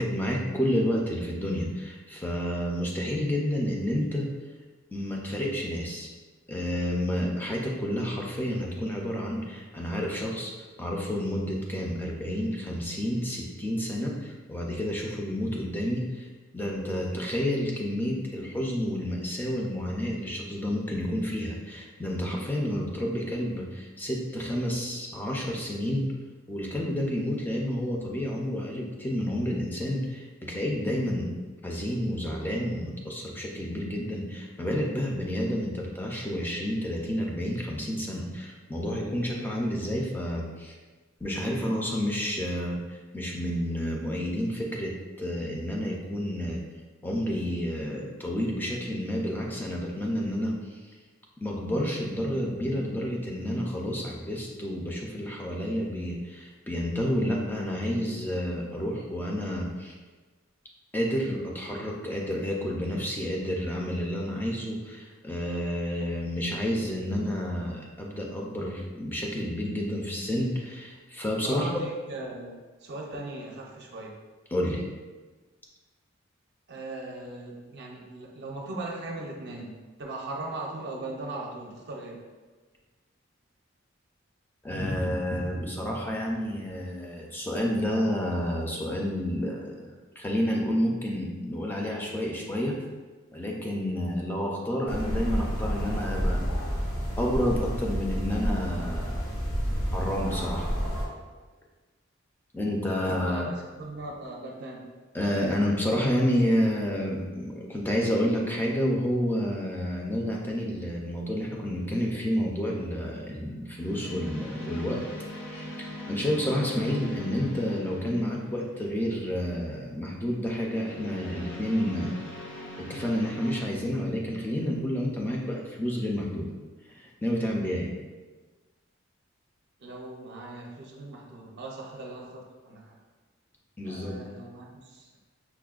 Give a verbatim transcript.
معاك كل الوقت اللي في الدنيا، فمستحيل جدًا إن أنت ما تفارقش ناس. آآ ما حياتك كلّها حرفيًا هتكون عبارة عن أنا عارف شخص أعرفه لمدة كام، أربعين، خمسين، ستين سَنة وبعد كده أشوفه بيموت قدّامي. ده أنت تخيّل كمية الحزن والمأساة والمعاناة اللي الشخص ده ممكن يكون فيها. ده أنت حرفيًا لمّا بتربّي كلب ستة، خمس، عشر سنين والكلب ده بيموت لإنه هو طبيعي عمره أقل بكتير من عمر الإنسان، بتلاقيك دايمًا حزين وزعلان ومتأثّر بشكل كبير جدًا، ما بالك بقى ببني آدم أنت بتعاشره عشرين، تلاتين، أربعين، خمسين سَنة، الموضوع هيكون شكله عامل إزاي؟ فمش عارف أنا أصلًا مش مش من مؤيدين فكرة إن أنا يكون عمري طويل بشكلٍ ما، بالعكس أنا باتمنى إن أنا ما أكبرش لدرجة كبيرة لدرجة إن أنا خلاص عجزت وباشوف اللي حواليّا بي بينتهوا. لأ، أنا عايز أروح وأنا قادر أتحرّك، قادر آكل بنفسي، قادر أعمل اللي أنا عايزه. آآ مش عايز إن أنا أبدأ أكبر بشكل كبير جدًا في السِن، طب أنا فبصراحة. رأيي آه، سؤال تاني أخف شوية. قُل لي. آآ يعني ل لو مكتوب عليك حاجة من الاتنين، تبقى حرّان على طول أو بردان على طول، تختار إيه؟ آآ بصراحة يعني آه، السؤال ده سؤال آه، خلّينا نقول ممكن نقول عليه عشوائي شوية، ولكن آه، لو هاختار أنا دايمًا هاختار إن أنا أبقى أبرد أكتر من إن أنا حرّان بصراحة. أنت طب أنا عن نفسي أختار إن أنا أبقى بردان. آآ أنا بصراحة يعني آآ كنت عايز أقول لك حاجة، وهو آه، نرجع تاني للموضوع اللي إحنا كنا بنتكلم فيه، موضوع ال الفلوس وال والوقت. أنا شايف بصراحة يا إسماعيل إن أنت لو كان معاك وقت غير آه، محدود، ده حاجة إحنا الاتنين آه، اتفقنا إن إحنا مش عايزينها، ولكن خلّينا نقول لو أنت معاك بقى فلوس غير محدودة، ناوي تعمل بيها إيه؟ لو معايا فلوس غير محدودة، آه صح ده اللي أنا اخترته، عندك حق. بالضبط. آآ لو معايا فلوس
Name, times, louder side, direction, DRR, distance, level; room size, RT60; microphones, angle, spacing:
voice 1, 0.0-4.3 4.9-6.1 6.5-10.5 10.8-16.3 16.5-26.1 26.5-31.3 31.6-40.7 41.2-42.8 43.1-44.9 45.2-46.6 47.0-50.5 51.4-59.9 60.9-71.7 74.5-74.8 84.6-89.8 90.2-92.8 93.3-96.7 97.2-99.2 99.9-100.7 102.5-103.5 105.1-115.0 115.5-122.2 122.8-126.5 127.0-127.9 133.8-134.2, equal, 10° left, -2 dB, 0.4 m, -30 dB
voice 2, 71.4-74.2 76.7-82.2 103.3-104.9 129.8-133.0 133.9-135.1, right 2 dB, 55° right, -1 dB, 0.5 m, -39 dB
sound 1, 94.9-101.1, equal, 85° left, 1.0 m, -30 dB
sound 2, 111.8-112.1 113.7-118.8 120.6-123.7, left 1 dB, 55° left, 0.8 m, -41 dB
5.7 x 2.1 x 2.4 m, 1.3 s
head